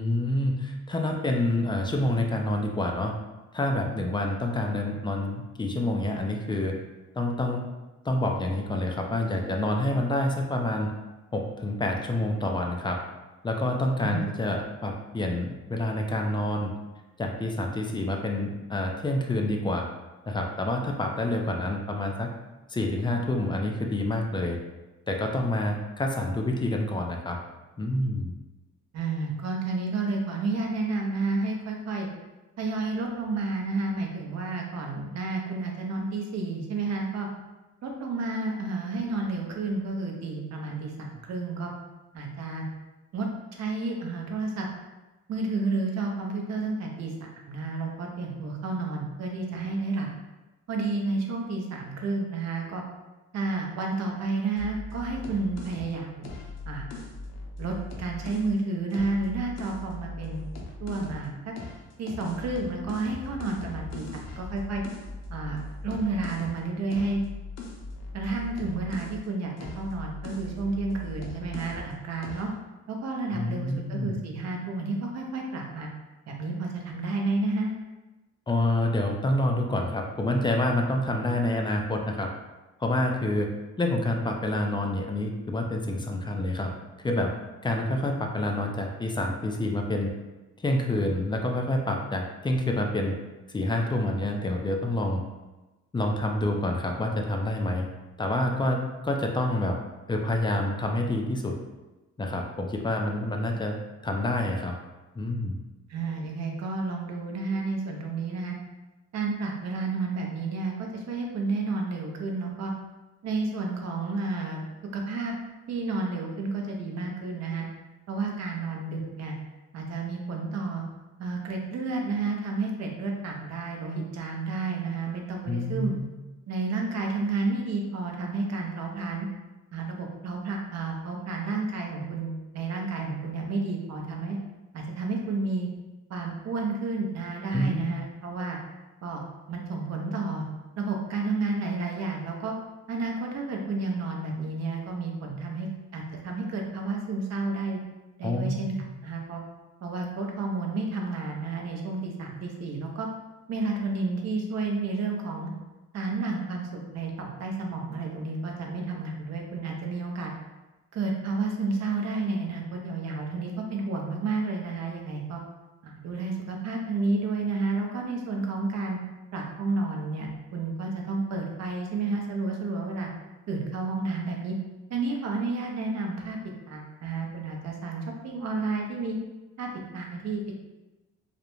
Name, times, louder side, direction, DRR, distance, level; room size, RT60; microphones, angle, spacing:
voice 1, 0.0-3.1 3.5-6.8 7.2-7.6 8.0-10.9 11.3-13.0 13.4-16.7 17.2-19.9 20.3-22.3 22.7-24.6 25.1-27.4 27.8-28.3 73.3-74.1 78.5-82.3 82.8-83.5 83.8-86.7 87.0-87.3 87.6-90.1 90.6-93.2 93.5-95.2 95.9-97.8 98.2-99.8 100.1-101.6 102.2-103.8 104.0-104.7 105.2-105.6 125.5-126.1 137.5-137.9 148.2-148.7, left 1 dB, 15° left, 2 dB, 0.3 m, -27 dB
voice 2, 28.9-32.1 32.6-37.3 37.8-41.7 42.1-42.6 43.1-44.7 45.3-50.1 50.7-52.8 53.3-56.3 56.7-56.9 57.6-60.4 60.8-61.5 62.0-64.8 65.3-67.2 68.1-72.5 72.9-75.9 76.3-77.7 105.9-108.5 109.1-112.7 113.2-114.6 114.9-115.4 115.7-117.7 118.1-119.4 119.7-120.8 121.2-125.9 126.5-129.3 129.7-134.4 134.7-135.7 136.1-138.6 139.0-139.2 139.5-140.5 140.8-142.5 142.9-147.8 148.2-148.7 149.0-149.4 149.8-153.1 153.5-155.5 155.9-160.3 160.9-165.4 165.8-169.0 169.3-173.1 173.5-174.6 174.9-176.4 176.7-179.2 179.6-180.6, right 3 dB, 60° right, 1 dB, 0.6 m, -31 dB
sound 1, 54.6-58.5 58.9-61.3 61.6-69.2 69.6-71.9 72.2-72.5, left 2 dB, 60° left, 0.6 m, -40 dB
2.4 x 2.0 x 2.9 m, 1.1 s
cardioid pair, 90°, 30 cm